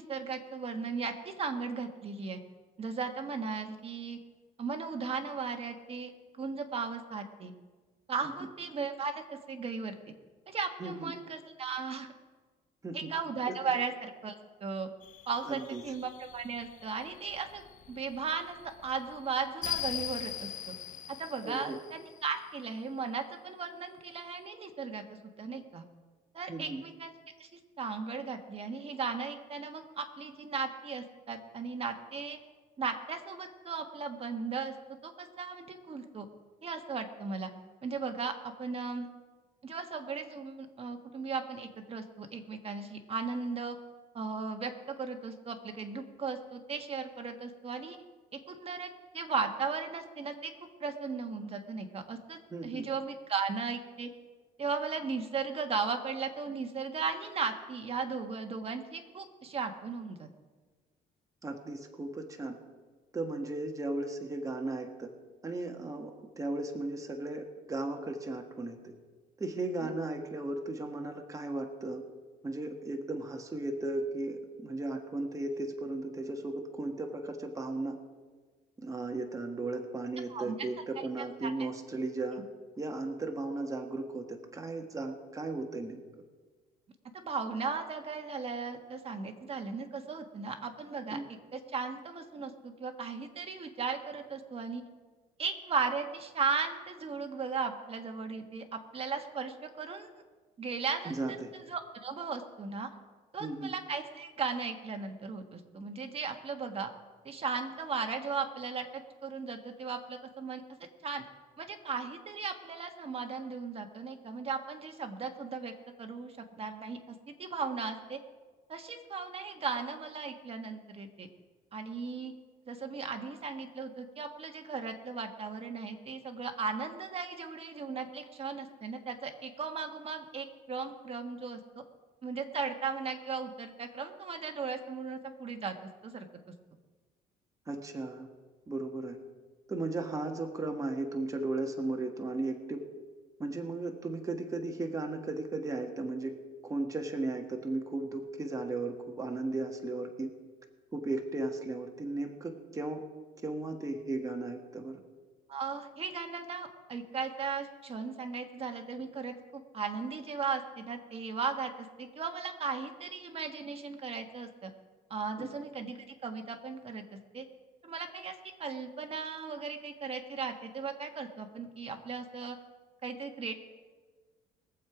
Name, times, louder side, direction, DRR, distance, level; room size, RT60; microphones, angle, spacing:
voice 1, 0.0-2.4 2.8-4.2 4.6-6.1 6.4-7.5 8.1-10.0 10.5-12.1 12.9-14.3 14.6-14.9 15.3-20.7 21.1-25.8 26.3-27.1 27.4-32.4 32.8-34.7 35.0-36.3 36.6-37.5 37.8-39.1 39.6-43.8 44.1-48.0 48.5-50.5 50.8-54.1 54.6-60.3 69.8-69.9 80.3-80.5 81.4-81.7 87.1-91.2 91.5-94.8 95.4-100.2 100.6-101.2 101.5-102.9 103.3-106.9 107.2-110.6 111.0-111.2 111.6-115.7 116.0-118.2 118.7-121.3 121.7-122.3 122.7-131.8 132.2-135.7 136.0-136.3 155.5-164.7 165.1-167.0 167.3-167.5 167.8-168.3 168.6-172.6 173.0-173.5, right 5 dB, 35° right, 5 dB, 1.5 m, -36 dB
voice 2, 10.8-11.1 12.8-13.1 13.5-13.6 15.5-15.8 21.4-21.8 26.5-26.8 52.5-52.9 61.4-62.6 63.1-65.1 65.4-66.1 66.4-68.9 69.4-72.0 72.4-78.0 78.8-82.4 82.8-86.0 91.1-91.3 101.0-101.5 103.4-103.7 137.7-138.3 138.7-139.2 139.7-142.8 143.4-146.3 146.6-150.3 150.9-153.0 153.4-155.0 165.4-165.5, right 2 dB, 20° right, 3 dB, 1.4 m, -36 dB
sound 1, 15.0-22.5, left 11 dB, 50° left, 0.6 m, -42 dB
22.0 x 7.5 x 4.9 m, 1.4 s
cardioid pair, 110°, 17 cm